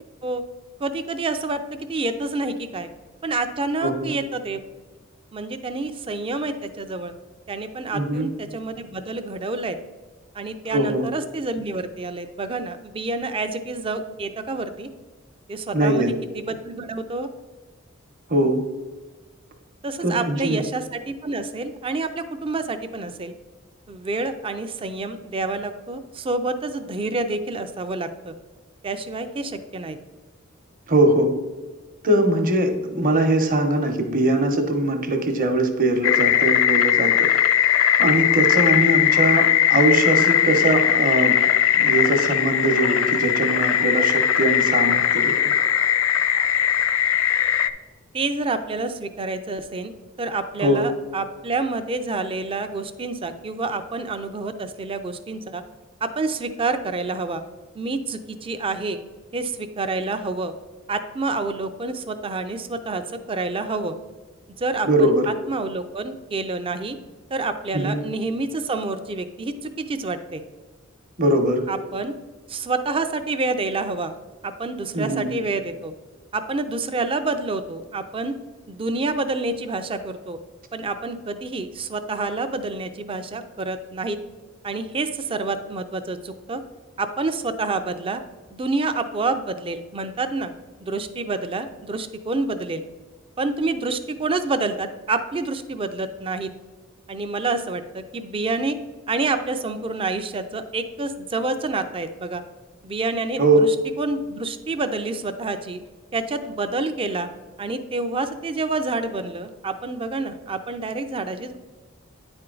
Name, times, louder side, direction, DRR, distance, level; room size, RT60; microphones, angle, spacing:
voice 1, 0.8-1.6 1.9-2.9 3.2-4.6 5.3-7.1 7.5-9.8 10.3-14.9 15.5-16.1 16.3-17.3 19.8-23.3 23.9-28.4 28.8-30.0 48.1-55.6 56.0-57.4 57.7-59.0 59.3-60.5 60.9-64.0 64.6-67.0 67.3-70.4 71.7-72.2 72.5-74.1 74.4-75.9 76.3-78.4 78.7-80.4 80.7-84.2 84.6-86.6 87.0-88.2 88.5-90.5 90.8-92.8 93.4-96.5 97.1-98.8 99.1-102.4 102.8-105.8 106.1-107.3 107.6-111.6, right 3 dB, 25° right, 8 dB, 0.4 m, -28 dB
voice 2, 3.8-4.1 7.9-8.3 10.7-11.0 15.7-16.1 18.3-18.6 20.0-20.6 30.9-31.3 32.0-37.3 38.0-41.3 41.8-45.5 50.6-50.9 64.9-65.2 67.7-68.0 71.2-71.6 74.9-75.3 103.4-103.6, right 1 dB, 45° right, 5 dB, 0.9 m, -21 dB
sound 1, 36.0-47.7, left 10 dB, 70° left, 0.4 m, -19 dB
9.5 x 4.4 x 3.8 m, 1.3 s
head